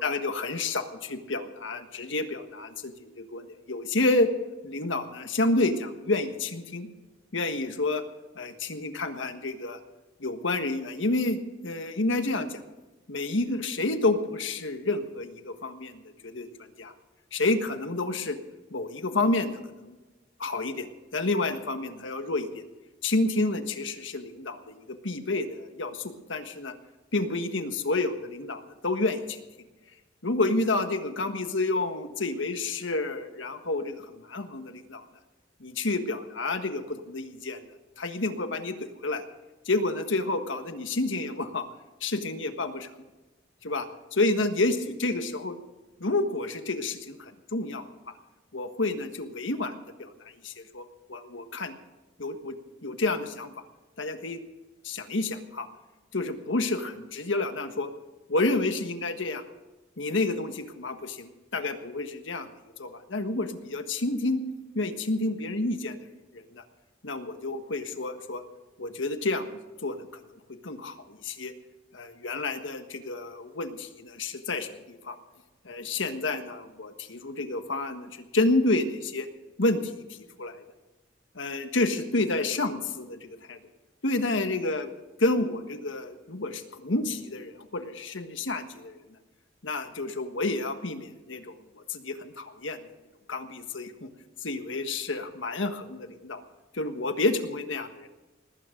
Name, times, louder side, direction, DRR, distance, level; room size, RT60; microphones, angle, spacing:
voice 1, 0.0-4.3 4.6-6.9 7.3-8.0 8.3-9.8 10.2-12.6 13.1-16.5 16.8-16.9 17.3-18.4 18.7-20.0 20.4-22.5 23.0-26.7 27.1-29.4 30.2-35.0 35.6-37.7 38.0-38.7 39.0-39.2 39.6-41.7 42.0-42.7 43.6-44.7 45.0-45.6 46.0-47.9 48.5-49.7 50.0-50.1 50.4-51.7 52.2-52.5 52.8-53.5 54.0-54.4 54.8-55.7 56.1-57.9 58.3-59.4 60.0-62.5 62.8-64.4 64.7-66.0 66.3-66.6 67.0-68.4 68.8-70.0 70.6-71.5 71.9-75.2 75.6-79.3 79.6-80.0 80.4-80.6 81.3-83.6 84.0-84.9 85.2-89.0 89.6-92.9 93.3-94.1 94.4-96.4 96.7-98.1, left 2 dB, 85° left, 7 dB, 1.5 m, -29 dB
19.5 x 15.5 x 3.9 m, 1.1 s
head